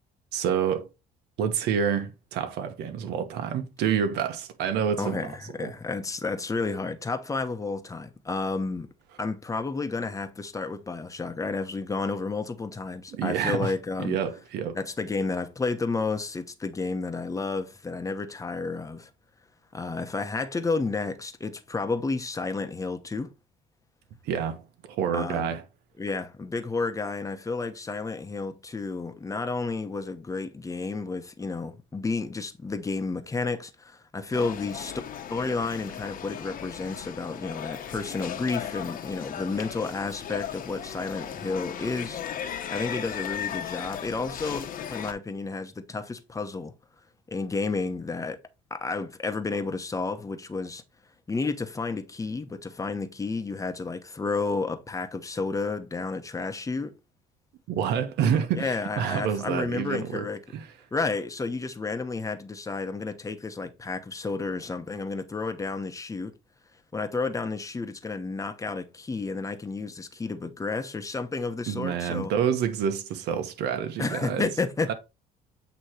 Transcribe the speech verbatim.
So let's hear top five games of all time. Do your best. I know it's Okay, impossible. yeah, that's that's really hard. Top five of all time. Um, I'm probably gonna have to start with BioShock, right? As we've gone over multiple times. I feel Yeah. like um Yep. Yep. that's the game that I've played the most. It's the game that I love, that I never tire of. Uh, if I had to go next, it's probably Silent Hill two. Yeah. Horror Um, guy. yeah, a big horror guy, and I feel like Silent Hill two not only was a great game with, you know, being just the game mechanics, I feel the sto- storyline and kind of what it represents about, you know, that personal grief and, you know, the mental aspect of what Silent Hill is. I think it does a really good job. It also, in my opinion, has the toughest puzzle in gaming that I've ever been able to solve, which was you needed to find a key, but to find the key, you had to like throw a pack of soda down a trash chute. What? Yeah, How I, I, if does I'm that even remembering work? correct. Right. So you just randomly had to decide, I'm going to take this like pack of soda or something. I'm going to throw it down the chute. When I throw it down the chute, it's going to knock out a key, and then I can use this key to progress or something of the sort. Man, So those exist to sell strategy guides.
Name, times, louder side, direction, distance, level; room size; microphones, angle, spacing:
voice 1, 0.3-0.9 1.4-5.2 5.6-5.7 13.1-13.7 14.0-14.8 24.2-25.6 57.7-60.2 60.5-60.6 71.7-74.4 74.9-75.0, right 8 dB, 80° right, 1.0 m, -28 dB
voice 2, 5.0-8.9 9.2-14.2 14.7-19.1 19.7-23.3 25.1-25.5 26.0-35.0 35.3-46.7 47.3-48.4 48.7-50.8 51.3-56.9 58.5-60.4 60.9-66.3 66.9-72.3 74.0-74.9, left 3 dB, 20° left, 0.9 m, -31 dB
sound 1, 34.3-45.1, left 9 dB, 55° left, 1.0 m, -36 dB
8.2 x 3.0 x 4.4 m
cardioid pair, 110°, 17 cm